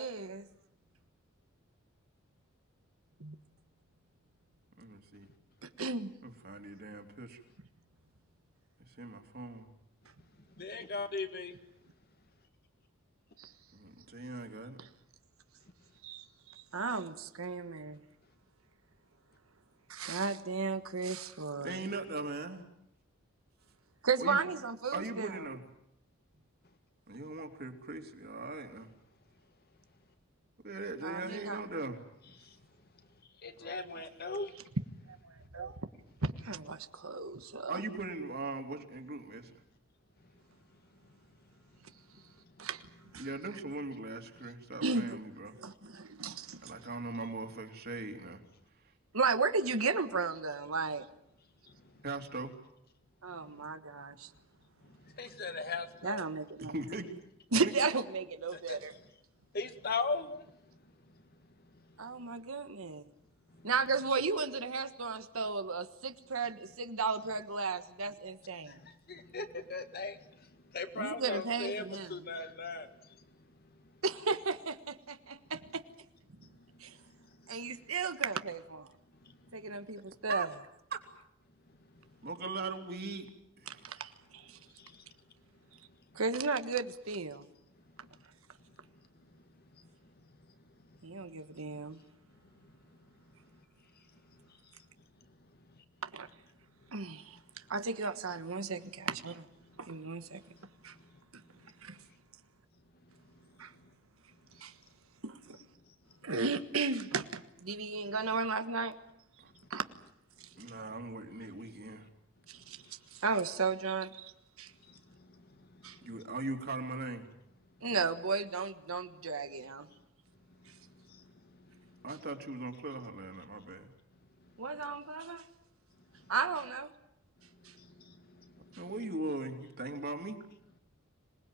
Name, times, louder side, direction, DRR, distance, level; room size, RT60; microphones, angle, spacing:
voice 1, 0.0-0.4 3.2-3.4 5.6-6.1 13.4-13.5 14.8-14.9 16.0-18.0 19.9-21.8 24.0-25.4 31.0-31.6 33.6-33.8 35.1-35.9 36.4-37.8 42.6-42.9 43.1-43.3 44.8-45.2 45.4-46.7 49.1-51.1 53.2-54.3 56.0-56.7 57.5-58.9 62.0-63.0 63.6-68.8 71.0-72.2 74.0-75.8 76.8-77.0 77.5-78.9 79.5-80.5 83.7-84.6 86.1-87.5 91.0-92.0 96.0-96.3 96.9-97.4 97.7-99.5 99.8-100.4 100.8-100.9 101.8-102.0 103.6-103.7 104.6-104.7 105.2-105.6 106.2-109.0 109.7-109.9 112.5-114.3 114.6-114.7 115.8-116.0 117.8-119.9 124.6-125.5 126.3-126.9, right 4 dB, 85° right, 10 dB, 1.5 m, -35 dB
voice 2, 4.8-5.3 6.2-7.4 8.8-9.7 13.7-14.8 21.6-22.6 24.2-24.4 24.9-25.6 27.1-28.9 30.6-32.0 32.2-32.4 37.7-39.5 43.2-45.5 46.6-48.4 52.0-52.5 56.6-57.1 57.5-57.7 68.1-68.2 80.3-80.5 80.9-81.0 82.2-83.3 83.6-83.9 109.4-109.5 110.6-112.1 116.0-117.3 122.0-123.9 128.8-130.4, right 3 dB, 50° right, 5 dB, 3.1 m, -40 dB
voice 3, 10.6-11.6 32.4-32.6 33.4-34.6 51.7-51.8 54.9-56.2 58.7-58.8 59.5-60.5 63.6-63.7 68.6-72.9 79.2-79.4 84.8-85.0 89.7-89.8 91.1-91.2 91.7-91.8 92.6-92.7 112.8-112.9 114.9-116.0 121.1-121.3 121.6-122.0 124.4-124.5 126.2-126.3 127.7-128.7, left 3 dB, 50° left, 8 dB, 2.0 m, -40 dB
26.0 x 20.0 x 9.1 m, 0.77 s
head